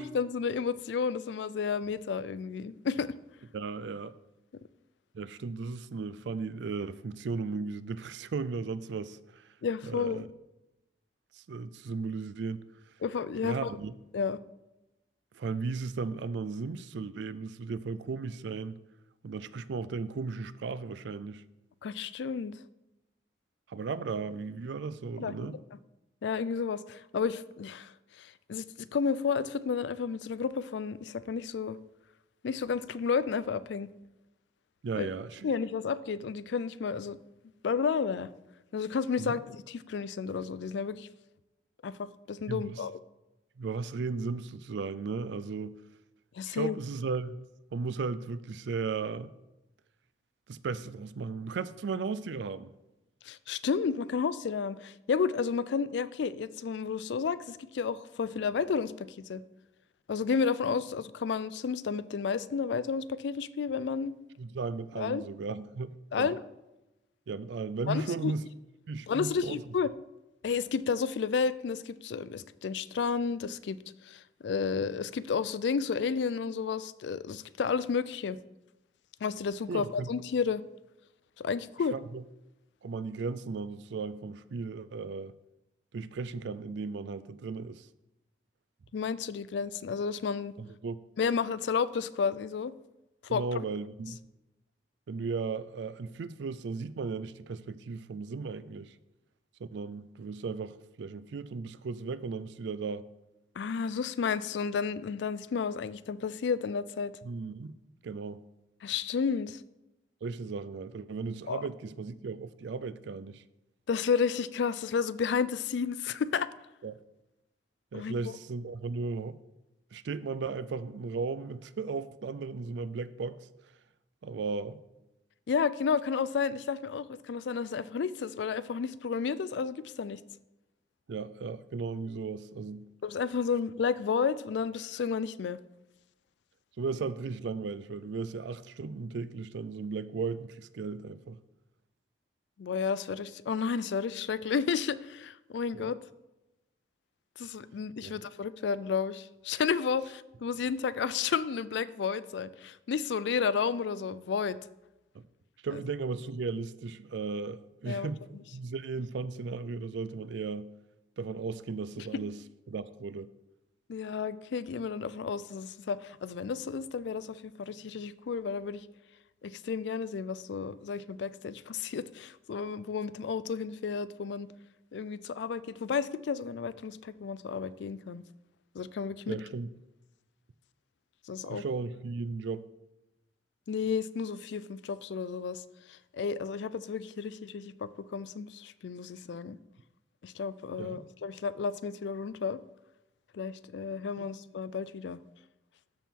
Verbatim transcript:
Ich dann so eine Emotion, das ist immer sehr meta irgendwie. Ja, ja. Ja, stimmt, das ist eine funny äh, Funktion, um irgendwie so Depressionen oder sonst was Ja, äh, voll. zu, zu symbolisieren. Ja, voll. Ja, Ja, voll. aber Ja. vor allem, wie ist es dann mit anderen Sims zu leben? Das wird ja voll komisch sein. Und dann spricht man auch deren komischen Sprache wahrscheinlich. Oh Gott, stimmt. Habarabra, wie, wie war das so, ne? Ja, irgendwie sowas. Aber ich, es, es kommt mir vor, als würde man dann einfach mit so einer Gruppe von, ich sag mal, nicht so, nicht so ganz klugen Leuten einfach abhängen. Ja, Weil ja, die wissen ich, ja nicht, was abgeht. Und die können nicht mal, also, blablabla. Also du kannst mir nicht sagen, dass die tiefgründig sind oder so. Die sind ja wirklich einfach ein bisschen dumm, was, glaube über was reden Sims sozusagen, ne? Also, ich. Ja, ich glaube, same. es ist halt, man muss halt wirklich sehr das Beste draus machen. Du kannst immer Haustiere haben. Stimmt, man kann Haustiere haben. Ja gut, also man kann, ja okay, jetzt wo du es so sagst, es gibt ja auch voll viele Erweiterungspakete. Also gehen wir davon aus, also kann man Sims dann mit den meisten Erweiterungspaketen spielen, wenn man Ich würde sagen, mit allen allen? sogar. Allen? Ja, mit allen. Wenn du Wann ist, schon das Spiel wann ist spielst, richtig aus. cool? Ey, es gibt da so viele Welten, es gibt, äh, es gibt den Strand, es gibt, äh, es gibt auch so Dings, so Alien und sowas. Äh, Es gibt da alles Mögliche, was dir dazu Cool, kaufen kannst. Und Tiere. Ist eigentlich Ich cool. frage mich, ob man die Grenzen dann sozusagen vom Spiel äh, durchbrechen kann, indem man halt da drin ist. Wie meinst du die Grenzen? Also, dass man Also so, mehr macht als erlaubt ist quasi so. Vor. genau, weil wenn du ja äh, entführt wirst, dann sieht man ja nicht die Perspektive vom Sim eigentlich, sondern du wirst einfach vielleicht entführt und bist kurz weg und dann bist du wieder da. Ah, so meinst du. Und dann, und dann sieht man, was eigentlich dann passiert in der Zeit. Mhm. Genau. Ja, stimmt. Solche Sachen halt. Oder wenn du zur Arbeit gehst, man sieht ja auch oft die Arbeit gar nicht. Das wäre richtig krass. Das wäre so behind the scenes. Ja. Oh Ja, mein vielleicht Gott. sind einfach nur, steht man da einfach im Raum mit auf anderen in so einer Blackbox. Aber Ja, genau, kann auch sein. Ich dachte mir auch, es kann auch sein, dass es einfach nichts ist, weil da einfach nichts programmiert ist, also gibt es da nichts. ja, ja, genau irgendwie sowas. Also Du bist einfach so ein Black Void und dann bist du es irgendwann nicht mehr. so wäre es halt richtig langweilig, weil du wärst ja acht Stunden täglich dann so ein Black Void und kriegst Geld einfach. Boah, ja, das wäre richtig. Oh nein, das wäre richtig schrecklich. Oh mein Ja, Gott. Das, ich ja. würde da verrückt werden, glaube ich. Stell dir vor, du musst jeden Tag acht Stunden im Black Void sein. Nicht so leerer Raum oder so, Void. Ich glaube, wir Also, denken aber zu realistisch. Äh, ja, das wahrscheinlich. ist ja eh ein Fun-Szenario, da sollte man eher davon ausgehen, dass das alles bedacht wurde. Ja, okay, gehen wir dann davon aus, dass es total. Also, wenn das so ist, dann wäre das auf jeden Fall richtig, richtig cool, weil dann würde ich extrem gerne sehen, was so, sag ich mal, Backstage passiert. So, wo man mit dem Auto hinfährt, wo man irgendwie zur Arbeit geht. Wobei es gibt ja sogar ein Erweiterungspack, wo man zur Arbeit gehen kann. Also, da kann man wirklich Ja, mit. stimmt. Das ist auch. Kostet auch nicht für jeden Job. Nee, ist nur so vier, fünf Jobs oder sowas. Ey, also ich habe jetzt wirklich richtig, richtig Bock bekommen, Sims zu spielen, muss ich sagen. Ich glaube, Ja. äh, ich glaube, ich la- lade es mir jetzt wieder runter. Vielleicht äh, hören wir uns mal bald wieder.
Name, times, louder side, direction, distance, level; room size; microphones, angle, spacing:
voice 1, 0.0-3.1 9.6-10.2 13.0-13.7 14.1-14.4 21.8-22.5 25.2-25.5 26.2-27.9 28.2-31.8 32.4-33.9 34.9-35.1 35.4-37.2 37.6-38.3 38.7-41.1 41.8-43.0 46.4-46.8 53.2-59.4 60.1-64.1 65.0-65.2 66.1-66.4 67.9-68.3 69.1-69.9 70.4-73.8 74.1-78.4 79.2-80.6 81.4-81.9 88.9-90.5 91.2-92.7 93.3-93.6 103.6-107.1 108.8-109.6 111.5-111.6 113.9-116.5 117.9-118.1 125.5-130.2 133.0-135.6 142.6-146.0 147.4-154.6 155.7-155.8 157.9-158.1 162.0-162.1 163.9-168.8 169.4-174.5 174.9-178.2 178.7-179.4 181.3-181.6 183.7-185.6 185.9-189.6 190.2-192.6 193.3-195.2, left 6 dB, 75° left, 0.4 m, -32 dB
voice 2, 3.5-4.1 5.1-9.4 9.8-10.3 11.3-12.6 13.4-13.9 15.3-18.8 19.2-21.4 23.7-25.6 34.8-35.5 39.2-39.3 42.5-42.8 43.6-45.8 46.5-47.4 47.7-49.3 50.5-52.7 64.4-65.9 66.2-66.3 67.3-68.4 68.9-69.6 79.7-80.1 81.9-82.2 82.8-85.3 85.9-87.9 90.6-91.0 93.3-94.2 95.1-98.9 99.6-103.1 107.2-107.7 108.0-108.4 110.2-113.4 116.8-117.0 117.9-119.4 119.9-123.4 124.2-124.8 131.1-132.9 136.8-141.4 145.7-145.9 148.0-148.2 155.1-155.3 155.6-158.2 158.5-160.7 161.2-162.4 162.7-163.3 179.3-179.7 181.4-182.7 190.8-191.0 194.2-194.3, right 4 dB, 75° right, 0.4 m, -36 dB
13.0 x 4.4 x 3.6 m
head